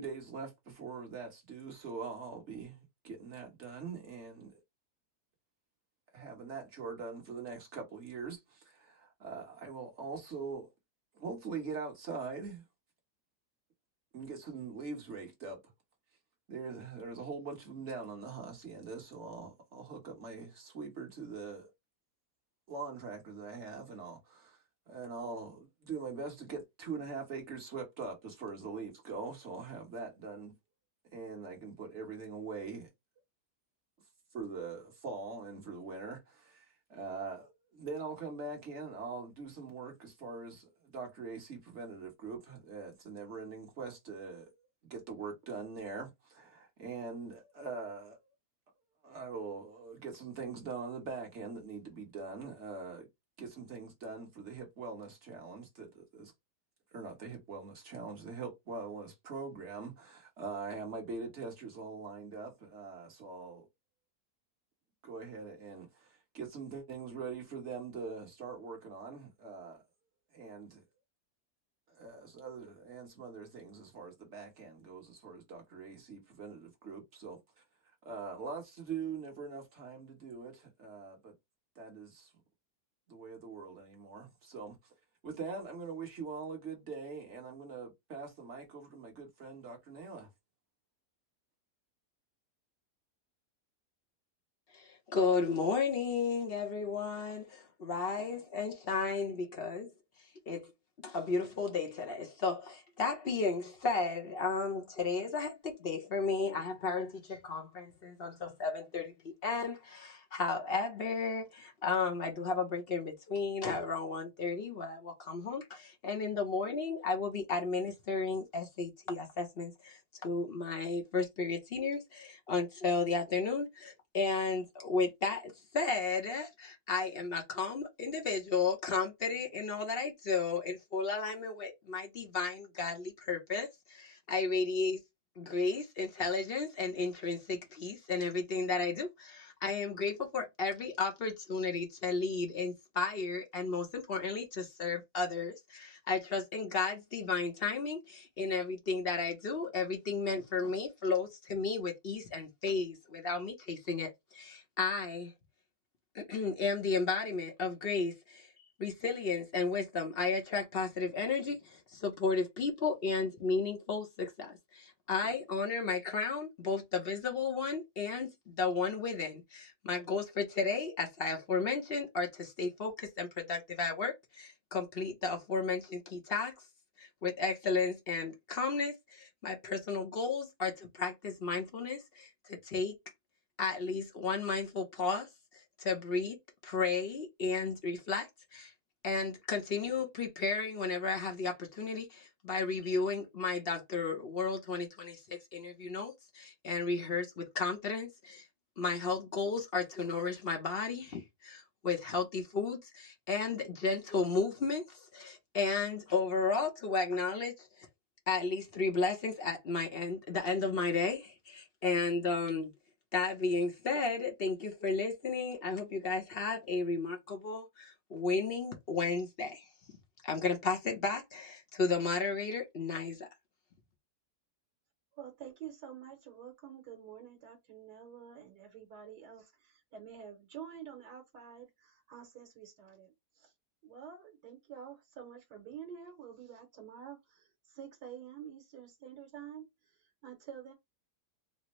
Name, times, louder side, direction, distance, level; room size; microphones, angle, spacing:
voice 1, 0.0-4.6 6.1-10.7 11.1-12.6 14.1-15.6 16.5-21.7 22.7-24.6 24.9-30.6 31.1-32.9 34.3-36.6 36.9-44.5 44.8-48.3 49.0-53.1 53.4-56.3 56.9-63.7 65.0-69.8 70.3-70.8 71.9-77.4 78.0-81.3 81.8-82.3 83.1-84.8 85.2-90.3, right 4 dB, 45° right, 1.4 m, -43 dB
voice 2, 94.7-99.9 100.5-100.7 101.0-135.0 135.4-155.3 156.1-158.5 158.8-176.5 177.0-182.9 183.6-185.3 185.8-188.7 189.0-198.4 198.8-207.9 208.3-212.7 213.1-219.6 220.2-223.3, left 4 dB, 50° left, 0.8 m, -33 dB
voice 3, 225.2-233.5 233.8-239.7 240.2-240.7, right 9 dB, 90° right, 1.5 m, -48 dB
4.3 x 2.0 x 3.0 m
omnidirectional pair, 1.8 m